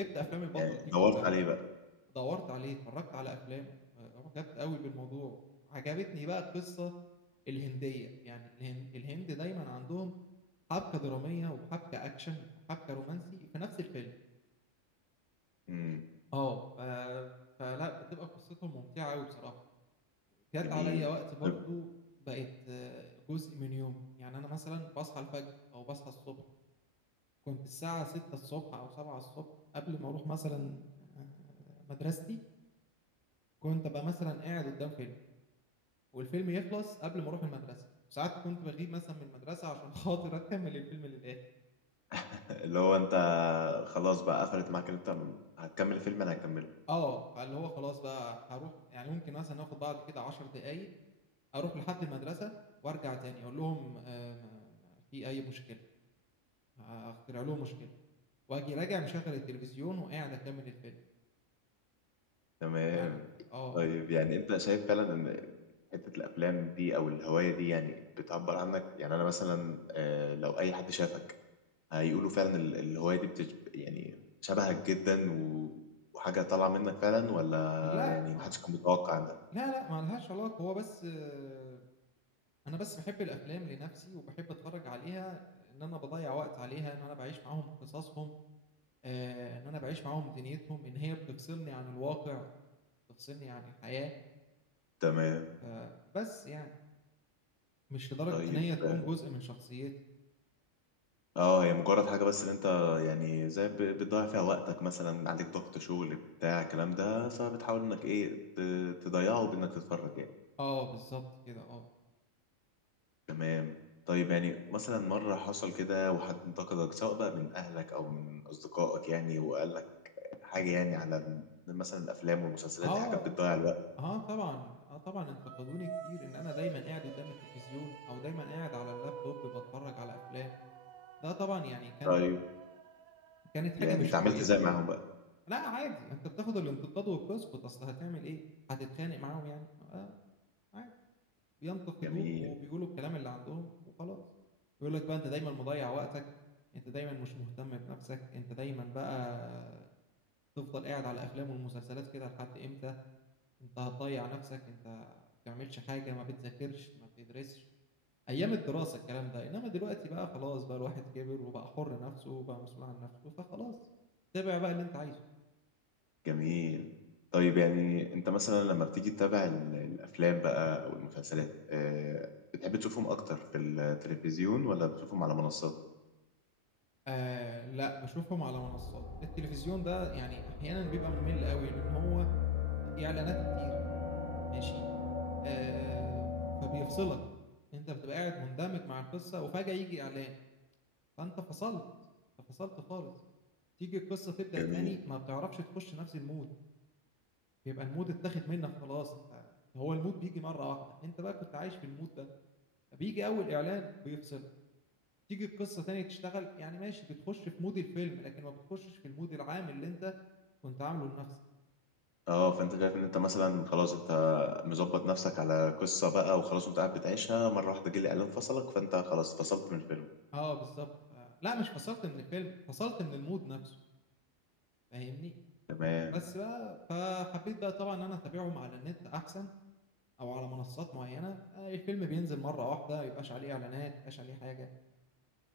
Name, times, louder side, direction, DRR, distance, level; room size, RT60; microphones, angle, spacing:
voice 1, 0.0-0.8 1.1-1.3 2.1-5.4 5.7-6.9 7.5-10.1 10.7-14.1 16.3-17.3 17.6-19.5 20.5-21.9 22.2-25.5 25.7-26.3 27.5-29.4 29.7-32.4 33.6-35.1 36.1-37.8 38.1-41.4 46.9-50.9 51.5-52.5 52.8-54.8 55.1-55.8 56.8-57.9 58.5-61.0 62.9-63.1 63.5-63.8 77.8-78.6 79.5-81.8 82.7-88.3 89.0-92.5 93.2-94.1 95.6-96.7 97.9-99.9 110.6-111.8 122.8-123.3 124.0-130.5 131.2-132.2 133.5-134.4 135.5-138.4 138.7-140.2 140.7-140.9 141.6-143.7 144.0-144.2 144.8-146.2 146.7-149.9 150.6-152.9 153.6-155.1 155.5-157.6 158.3-163.7 164.3-165.2 177.1-179.1 179.4-182.3 183.0-183.7 184.5-184.8 185.4-186.3 186.6-187.2 187.7-190.3 191.2-191.8 192.5-193.1 193.8-196.5 197.6-199.4 199.7-202.3 202.9-204.5 205.3-210.1 210.6-211.3 220.3-223.7 224.9-225.3 226.1-229.5 230.2-234.7, left 1 dB, 5° left, 5 dB, 0.8 m, -40 dB
voice 2, 0.6-1.6 15.7-16.0 20.6-21.0 21.4-21.5 42.1-46.7 62.6-63.3 63.7-65.4 65.9-68.0 68.3-71.1 71.9-74.2 74.4-75.8 76.1-79.3 95.0-95.6 98.3-99.0 101.4-110.3 113.3-113.8 114.1-119.8 120.2-123.7 132.0-132.4 133.8-135.0 142.0-142.5 158.4-158.5 166.2-166.9 167.3-172.3 172.6-175.7 194.6-194.9 212.3-220.1 225.7-226.2, left 6 dB, 60° left, 8 dB, 1.1 m, -32 dB
sound 1, 125.3-133.8, right 7 dB, 90° right, 1.1 m, -48 dB
sound 2, 178.5-187.1, left 6 dB, 85° left, 2.9 m, -37 dB
18.5 x 7.1 x 7.3 m, 1.1 s
omnidirectional pair, 1.4 m